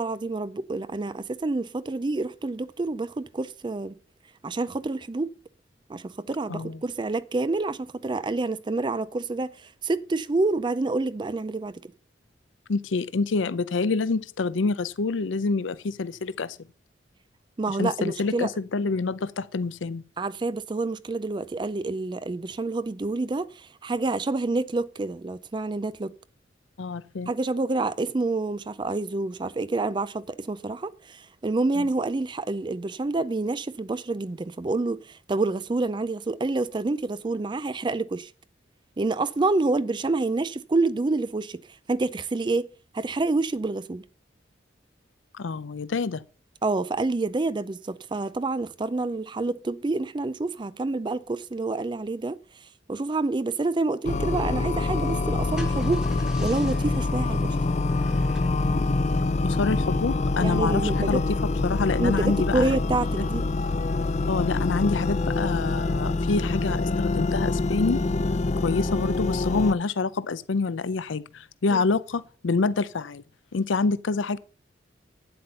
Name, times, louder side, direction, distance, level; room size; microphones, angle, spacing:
voice 1, 0.0-4.0 4.4-5.3 5.9-11.8 17.6-18.5 20.2-26.1 27.3-38.3 39.0-41.6 41.9-42.7 42.9-44.0 46.6-52.4 52.9-57.6 60.4-61.2 62.0-63.4 71.7-71.8, right 3 dB, 25° right, 0.4 m, -28 dB
voice 2, 6.5-6.8 12.7-16.6 17.7-20.0 26.8-27.3 31.8-31.9 45.3-46.2 59.4-61.2 61.6-62.7 64.3-68.0 68.6-73.2 73.5-74.4, left 4 dB, 85° left, 0.6 m, -27 dB
sound 1, 54.0-69.7, left 3 dB, 35° left, 0.4 m, -25 dB
Car / Engine starting, 55.6-59.8, equal, 5° right, 1.3 m, -46 dB
9.6 x 7.8 x 5.5 m
head